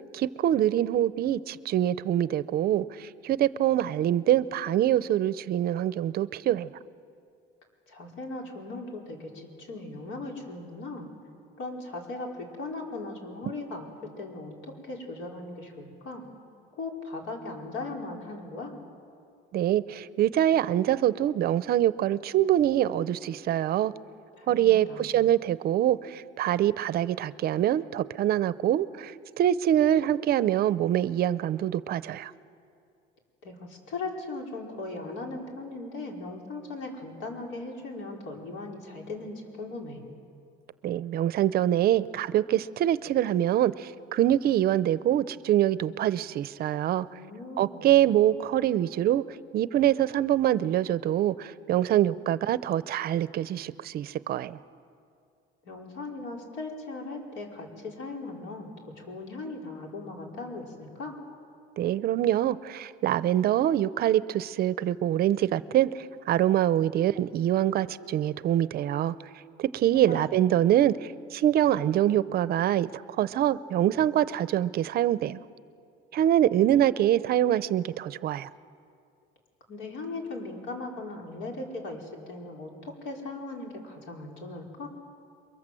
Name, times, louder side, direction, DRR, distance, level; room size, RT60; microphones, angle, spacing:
voice 1, 0.1-6.7 19.5-23.9 24.5-32.3 40.8-47.1 47.6-49.2 49.5-54.6 61.8-69.1 69.6-75.4 76.1-78.5, right 12 dB, 50° right, 16 dB, 0.7 m, -25 dB
voice 2, 7.9-11.1 11.6-16.2 16.8-18.8 24.4-25.1 33.4-40.0 47.1-47.9 55.6-58.7 59.0-61.2 70.1-70.7 79.7-84.9, left 2 dB, 65° left, 0 dB, 5.2 m, -38 dB
28.5 x 23.5 x 7.7 m, 2.4 s
cardioid pair, 150°, 21 cm